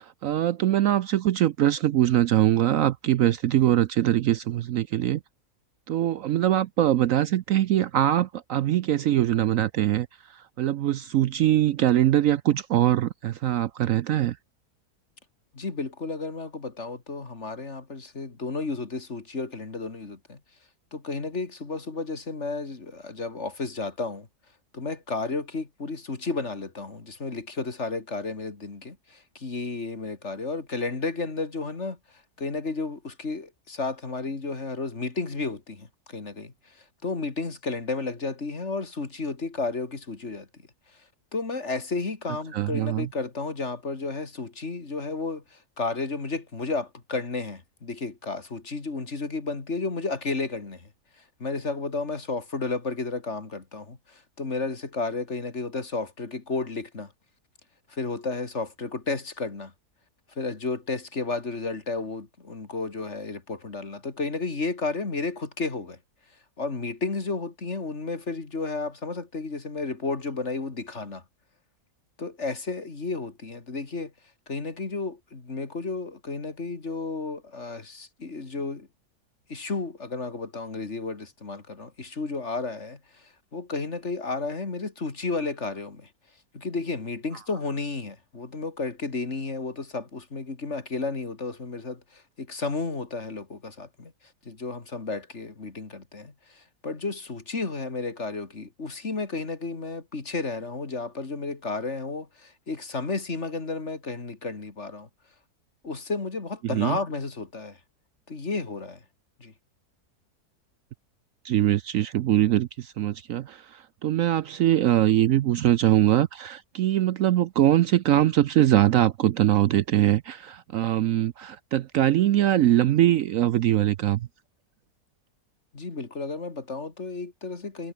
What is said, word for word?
अ, तो मैं ना आपसे कुछ प्रश्न पूछना चाहूँगा आपकी परिस्थिति को और अच्छे तरीके से समझने के लिए। तो मतलब आप अ, बता सकते हैं कि आप अभी कैसे योजना बनाते हैं? मतलब सूची, कैलेंडर या कुछ और ऐसा आपका रहता है? जी, बिल्कुल, अगर मैं आपको बताऊँ तो हमारे यहाँ पर जैसे दोनों यूज़ होते हैं, सूची और कैलेंडर दोनों यूज़ होते हैं। तो कहीं न कहीं सुबह-सुबह जैसे मैं ज जब ऑफ़िस जाता हूँ, तो मैं कार्यों की एक पूरी सूची बना लेता हूँ, जिसमें लिखे होते सारे कार्य मेरे दिन के, कि ये, ये मेरे कार्य हैं और कैलेंडर के अंदर जो है ना, कहीं न कहीं जो उसके साथ हमारी जो है हर रोज़ मीटिंग्स भी होती हैं, कहीं न कहीं। तो मीटिंग्स कैलेंडर में लग जाती हैं और सूची होती है, कार्यों की सूची हो जाती है। तो मैं ऐसे ही काम अच्छा, कहीं हाँ, न कहीं हाँ। करता हूँ जहाँ पर जो है सूची जो है वो कार्य जो मुझे मुझे अप करने हैं। देखिए का सूची जो उन चीज़ों की बनती है जो मुझे अकेले करने हैं। मैं जैसे आपको बताऊँ मैं सॉफ्टवेयर डेवलपर की तरह काम करता हूँ। तो मेरा जैसे कार्य कहीं न कहीं होता है सॉफ्टवेयर के कोड लिखना, फिर होता है सॉफ्टवेयर को टेस्ट करना, फिर जो टेस्ट के बाद जो रिज़ल्ट है वो उनको जो है रिपोर्ट में डालना। तो कहीं न कहीं ये कार्य मेरे खुद के हो गए। और मीटिंग्स जो होती हैं उनमें फिर जो है आप समझ सकते हैं कि जैसे मैं रिपोर्ट जो बनाई वो दिखाना। तो ऐसे ये होती हैं। तो देखिए कहीं न कहीं जो मेरे को जो कहीं न कहीं जो अ, स इ जो इश्यू अगर मैं आपको बताऊँ अंग्रेज़ी वर्ड इस्तेमाल कर रहा हूँ, इश्यू जो आ रहा है, वो कहीं न कहीं आ रहा है मेरे सूची वाले कार्यों में। क्योंकि देखिए मीटिंग्स तो होनी ही है, वो तो मेरे को करके देनी ही है, वो तो सब उसमें क्योंकि मैं अकेला नहीं होता, उसमें मेरे साथ एक समूह होता है लोगों का साथ में, ज जो हम सब बैठ के मीटिंग करते हैं। बट जो सूची है मेरे कार्यों की, उसी में कहीं न कहीं मैं पीछे रह रहा हूँ, जहाँ पर जो मेरे कार्य हैं, वो एक समय सीमा के अंदर मैं कर नहीं कर नहीं पा रहा हूँ। उससे मुझे बहुत हुँ, हुँ। तनाव महसूस होता है। तो ये हो रहा है। जी। जी, मैं इस चीज़ को पूरी तरीके से समझ गया। तो मैं आपसे अ, ये भी पूछना चाहूँगा कि मतलब कौन से काम सबसे ज़्यादा आपको तनाव देते हैं? अम, तत्कालीन या लंबी अवधि वाले काम? जी, बिल्कुल, अगर मैं बताऊँ तो एक तरह से कहीं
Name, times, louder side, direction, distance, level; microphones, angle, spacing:
voice 1, 0.0-5.2 5.9-14.4 42.5-43.1 106.7-107.0 111.4-124.3, right 12 dB, 70° right, 0.9 m, -22 dB
voice 2, 15.5-20.4 20.9-24.3 24.7-32.0 32.4-40.7 40.9-41.1 41.3-50.9 51.2-57.1 57.9-59.7 60.3-66.0 66.6-71.2 72.2-74.1 74.5-78.9 79.5-86.1 86.5-94.1 94.4-105.1 105.8-107.8 108.3-109.0 109.4-109.5 125.7-127.9, left 3 dB, 45° left, 2.9 m, -32 dB
omnidirectional pair, 1.7 m